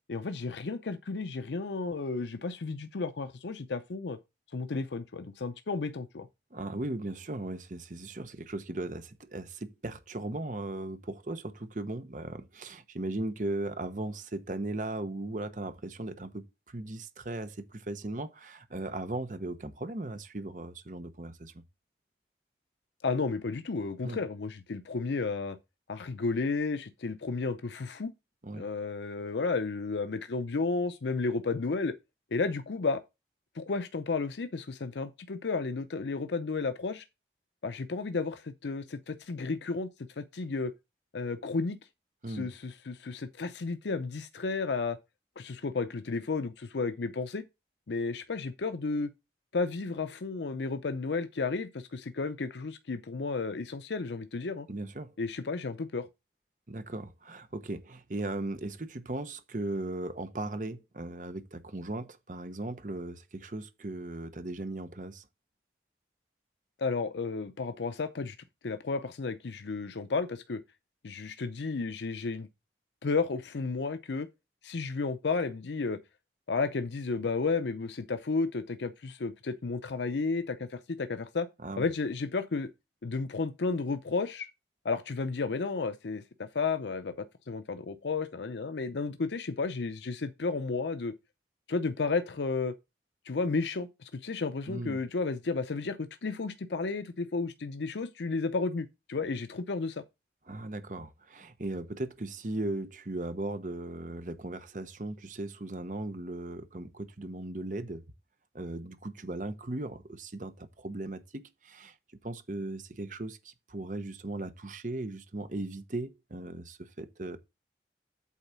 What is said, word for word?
Et en fait, j'ai rien calculé, j'ai rien, heu, j'ai pas suivi du tout leur conversation, j'étais à fond, heu, sur mon téléphone, tu vois? Donc c'est un petit peu embêtant, tu vois? Ah oui, oui, bien sûr, ouais, c'est c'est c'est sûr, c'est quelque chose qui doit être assez assez perturbant, heu, pour toi. Surtout que bon, bah, j'imagine qu'avant cette année-là où voilà, tu as l'impression d'être un peu plus distrait assez plus facilement, heu, avant tu avais aucun problème à suivre, heu, ce genre de conversation? Ah non, mais pas du tout, heu, au Mmh. contraire, moi j'étais le premier à à rigoler, j'étais le premier un peu foufou, Ouais. heu, voilà, heu, à mettre l'ambiance, même les repas de Noël. Et là, du coup, bah, pourquoi je t'en parle aussi? Parce que ça me fait un petit peu peur, les nota les repas de Noël approchent. Bah, j'ai pas envie d'avoir cette, heu, cette fatigue récurrente, cette fatigue, heu heu, chronique, ce Mmh. ce ce ce cette facilité à me distraire, à que ce soit pas avec le téléphone ou que ce soit avec mes pensées. Mais je sais pas, j'ai peur de pas vivre à fond, heu, mes repas de Noël qui arrivent parce que c'est quand même quelque chose qui est pour moi, heu, essentiel, j'ai envie de te dire, hein. Bien sûr. Et je sais pas, j'ai un peu peur. D'accord, OK. Et hem, est-ce que tu penses qu'en parler, heu, avec ta conjointe, par exemple, heu, c'est quelque chose que tu as déjà mis en place? Alors, heu, par rapport à ça, pas du tout. Tu es la première personne avec qui je le j'en parle parce que je je te dis, j'ai j'ai une peur au fond de moi que si je lui en parle, elle me dit, heu, voilà, qu'elle me dise, heu: «Bah, ouais, mais bon, c'est de ta faute, tu qu'à plus, heu, peut-être moins travailler, tu qu'à faire ci, tu qu'à faire ça». Ah En oui. fait, j'ai j'ai peur que de me prendre plein de reproches. Alors tu vas me dire: «Mais non, c'est c'est ta femme, elle va pas forcément te faire de reproches, nanani nanana». Mais d'un autre côté, je sais pas, j'ai j'ai cette peur en moi de, tu vois, de paraître, heu tu vois, méchant, parce que tu sais, j'ai l'impression Mmh. que, tu vois, elle va se dire: «Bah, ça veut dire que toutes les fois où je t'ai parlé, toutes les fois où je t'ai dit des choses, tu les as pas retenues», tu vois? Et j'ai trop peur de ça. Ah d'accord. Et heu, peut-être que si, heu, tu abordes, heu, la conversation, tu sais, sous un angle, heu, comme quoi tu demandes de l'aide, heu, du coup, tu vas l'inclure aussi dans ta problématique. Tu penses que c'est quelque chose qui pourrait justement la toucher et justement éviter, heu, ce fait, heu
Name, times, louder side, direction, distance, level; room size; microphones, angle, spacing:
voice 1, 0.1-4.2 4.5-6.3 23.0-25.6 25.9-28.1 28.5-31.9 32.3-33.0 33.5-37.0 37.6-39.9 40.2-40.7 41.1-41.8 42.3-45.0 45.4-47.4 47.9-49.1 49.5-54.7 55.2-56.1 66.8-68.4 68.6-70.6 71.0-72.5 73.0-74.3 74.6-76.0 76.5-81.5 81.8-82.7 83.0-84.5 84.8-91.1 91.7-92.7 93.2-100.0, left 4 dB, 80° left, 0.6 m, -32 dB
voice 2, 6.5-21.6 24.0-24.2 28.4-28.6 42.2-42.5 54.7-55.1 56.7-65.3 81.6-81.8 94.7-95.0 100.5-108.0 108.5-112.0 112.2-117.4, right 2 dB, 45° right, 0.9 m, -37 dB
8.4 x 4.0 x 5.9 m
head